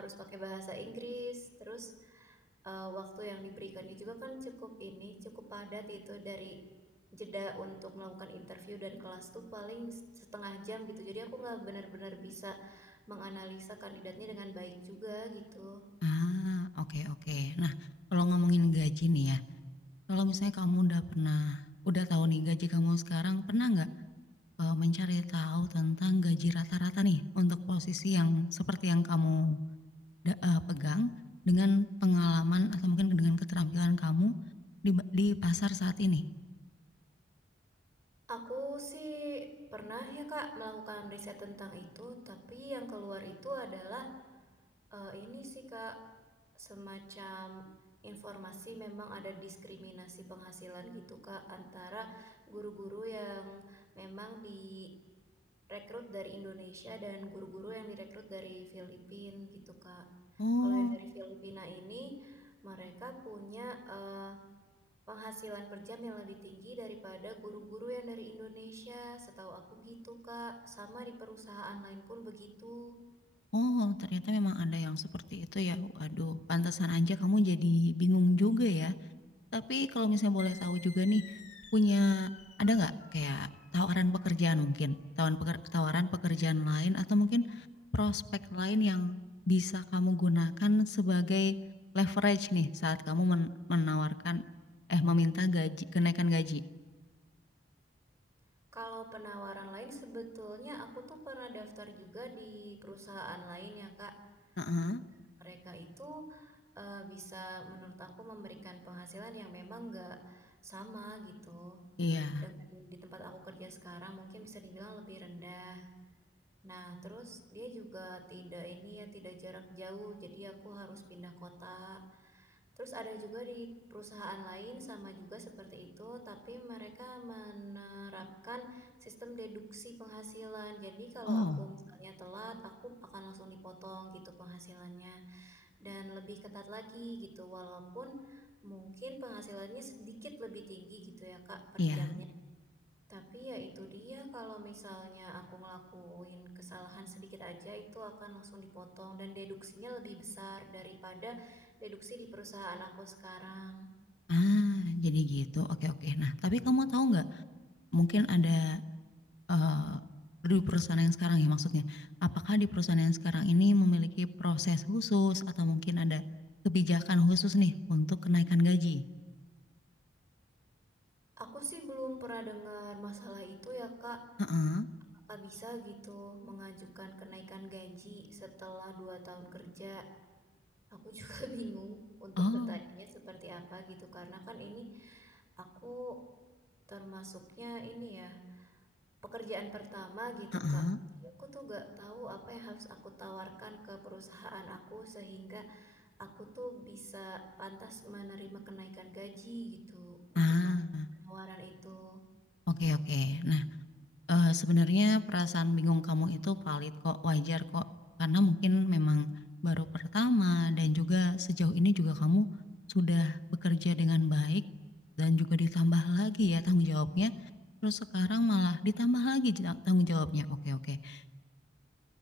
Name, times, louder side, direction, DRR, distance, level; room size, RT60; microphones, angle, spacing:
voice 1, 0.0-6.6 7.1-15.8 38.3-39.5 39.7-44.1 44.9-45.9 46.5-47.7 48.0-54.9 55.7-60.0 60.4-64.4 65.1-73.0 98.7-104.1 105.4-111.8 112.4-115.9 116.6-142.2 143.1-153.9 171.4-174.2 175.3-180.0 180.9-186.2 186.9-188.8 189.3-190.8 191.2-192.9 193.2-200.8 201.2-202.2, right 1 dB, 15° right, 8 dB, 4.3 m, -46 dB
voice 2, 16.0-17.7 18.1-19.4 20.1-23.9 24.6-29.6 30.2-31.1 31.5-34.3 34.8-36.2 60.4-61.0 73.5-78.9 79.5-81.2 81.7-82.3 82.6-87.6 87.9-88.2 88.5-89.2 89.5-91.5 91.9-94.4 94.9-96.6 104.6-105.0 112.0-112.5 131.3-131.7 141.8-142.2 154.3-157.4 157.9-158.8 159.5-160.0 160.4-166.2 166.6-169.0 174.4-174.9 182.4-182.8 190.6-191.0 200.3-201.1 202.7-203.6 204.3-207.8 208.2-209.3 209.6-212.5 212.9-214.6 215.2-217.3 217.8-221.3, left 2 dB, 70° left, 11 dB, 1.1 m, -29 dB
sound 1, 80.4-87.6, left 5 dB, 45° left, 4.0 m, -54 dB
29.0 x 20.5 x 9.3 m, 1.3 s
head